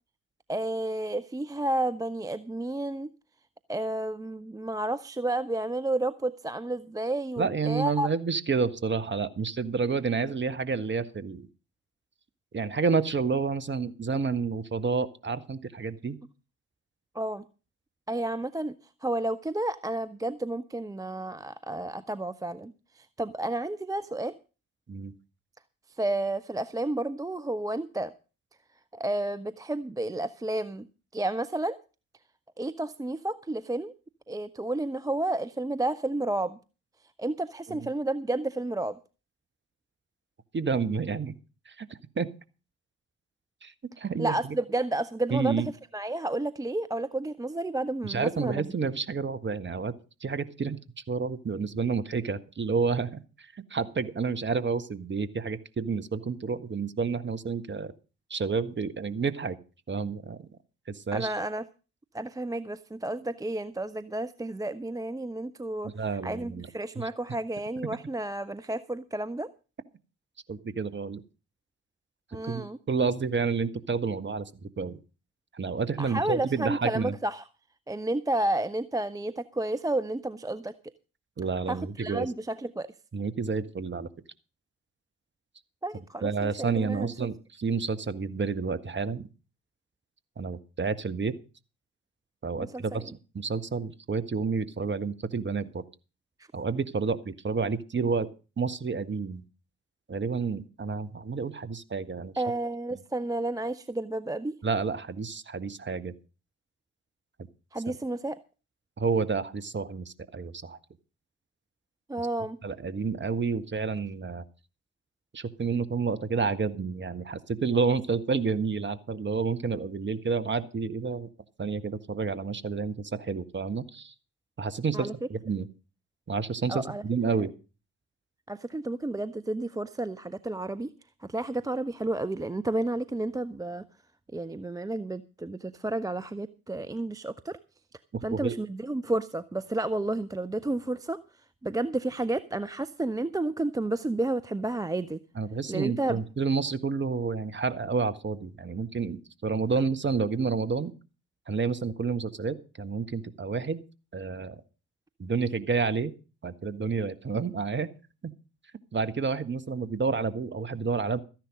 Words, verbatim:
آآ فيها بني آدمين، آمم ما أعرفش بقى بيعملوا robots عاملة إزاي لأ يعني وبتاع. ما باحبش كده بصراحة، لأ مش للدرجة دي، أنا عايز اللي هي حاجة اللي هي في ال يعني حاجة natural اللي هو مثلًا زمن وفضاء، عارفة أنتِ الحاجات دي؟ آه. هي عامةً هو لو كده أنا بجد ممكن أ أتابعه فعلًا. طب أنا عندي بقى سؤال إمم. في في الأفلام برضه، هو أنت آآ بتحب الأفلام يعني مثلًا إيه تصنيفك لفيلم آآ تقول إن هو الفيلم ده فيلم رعب؟ إمتى بتحس إن إمم. الفيلم ده بجد فيلم رعب؟ في دم يعني. أي لأ، أصل حاجة بجد أصل بجد الموضوع ده في هيفرق معايا، هاقول لك ليه، أقول لك وجهة نظري بعد مش ما عارف أنا أسمع باحس إن ما نصيحتك. فيش حاجة رعب يعني أوقات في حاجات كتيرة أنت بتشوفها رعب بتبقى بالنسبة لنا مضحكة، اللي هو حتى ج أنا مش عارف أوصف بإيه، في حاجات كتير بالنسبة لكم أنتم رعب، بالنسبة لنا إحنا مثلًا كشباب يعني بنضحك، فاهم؟ ما باحسهاش. أنا أنا أنا فاهماك، بس أنت قصدك إيه؟ يعني أنت قصدك ده استهزاء بينا يعني، إن أنتم لا، لا، عادي ما لا، لأ، بتفرقش معاكم حاجة يعني وإحنا بنخاف والكلام ده؟ مش قصدي كده خالص. كل إمم. كل قصدي فعلًا إن أنتم بتاخدوا الموضوع على صدركم أوي. إحنا أوقات إحنا المواضيع هاحاول دي أفهم كلامك بتضحكنا. صح، إن أنت إن أنت نيتك كويسة وإن أنت مش قصدك كده. لا، لا، هاخد نيتي كلامك كويسة، بشكل كويس. نيتي زي الفل على فكرة. طيب طب خلاص آه، ماشي، ثانية أنا أدينا هنشوف. أصلًا في مسلسل جه في بالي دلوقتي حالًا، أنا كنت قاعد في البيت فأوقات كده مسلسل بس إيه؟ مسلسل إخواتي وأمي بيتفرجوا عليه، إخواتي البنات برضه، أوقات بيتفرجوا بيتفرجوا عليه كتير، هو مصري قديم، غالبًا أنا عمّال أقول حديث حاجة، أنا مش فاكر آآ اسمه. استنى، لن أعيش في جلباب أبي. لأ، لأ، حديث حديث حاجة، حديث حديث المساء. هو ده حديث صباح المساء، أيوه صح كده. آه. مسلسل قديم أوي وفعلًا شُفت منّه كام لقطة كده عجبني، يعني حسّيت اللي هو مسلسل جميل، عارفة اللي هو ممكن أبقى بالليل كده معدّي إيه ده، طب ثانية كده أتفرّج على مشهد ألاقي مسلسل حلو، فاهمة؟ فحسّيت على المسلسل فكرة عجبني، ما أعرفش بس هو آه، مسلسل على قديم فكرة أوي. على فكرة أنت ممكن بجد تدّي فرصة للحاجات العربي، هتلاقي حاجات عربي حلوة أوي، لإن أنت باين عليك إن أنت ب يعني بما إنك بت بتتفرج على حاجات English أكتر، فأنت مش مدّيهم فرصة، بس لأ والله أنت لو اديتهم فرصة بجد في حاجات أنا حاسة إن أنت ممكن تنبسط بيها وتحبها عادي، أنا باحس لإن إن أنت التمثيل المصري كلّه يعني حَرْق أوي على الفاضي، يعني ممكن في رمضان مثلًا لو جِبنا رمضان، هنلاقي مثلًا كل المسلسلات كان ممكن تبقى واحد آآ الدنيا كانت جاية عليه، بعد كده الدنيا بقت تمام معاه، بعد كده واحد مثلًا لمّا بيدوّر على أبوه أو واحد بيدوّر على ابنه،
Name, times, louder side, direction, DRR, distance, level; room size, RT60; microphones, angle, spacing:
voice 1, 0.5-3.1 3.7-8.1 17.1-17.5 18.1-18.7 19.0-24.4 26.0-28.1 28.9-30.9 31.1-31.8 32.6-33.9 34.3-36.6 37.2-39.0 44.2-48.7 61.1-61.7 62.1-65.9 66.2-69.5 72.3-72.8 76.0-77.4 77.9-80.7 81.7-82.9 85.8-87.3 92.6-93.1 102.4-104.5 107.7-108.4 112.1-112.6 124.9-125.1 126.7-127.0 128.5-130.9 131.2-133.8 134.3-137.6 138.2-141.2 141.6-145.2 145.7-146.2, right 2 dB, 10° right, 13 dB, 0.7 m, -31 dB
voice 2, 7.4-11.5 12.5-16.2 24.9-25.1 37.7-37.9 40.5-41.4 41.7-41.9 42.1-42.3 43.6-44.5 45.3-45.7 48.0-49.9 50.2-50.8 51.1-57.9 58.3-59.6 59.9-60.4 60.9-61.3 65.8-66.7 67.0-67.1 70.5-71.2 72.3-75.0 75.5-77.1 81.4-82.3 83.1-84.1 86.2-89.2 90.4-91.4 92.4-95.8 96.5-98.3 98.6-99.4 100.1-102.3 104.6-106.1 109.0-110.8 112.6-114.4 115.3-121.3 121.6-124.1 124.6-125.7 126.3-127.5 138.1-138.5 145.3-150.9 151.5-153.8 154.1-154.6 155.2-156.1 156.4-157.9 158.2-158.3 158.9-161.2, right 5 dB, 25° right, 11 dB, 1.5 m, -30 dB
14.0 x 10.5 x 5.1 m, 0.33 s
figure-of-eight pair, 50°, 43 cm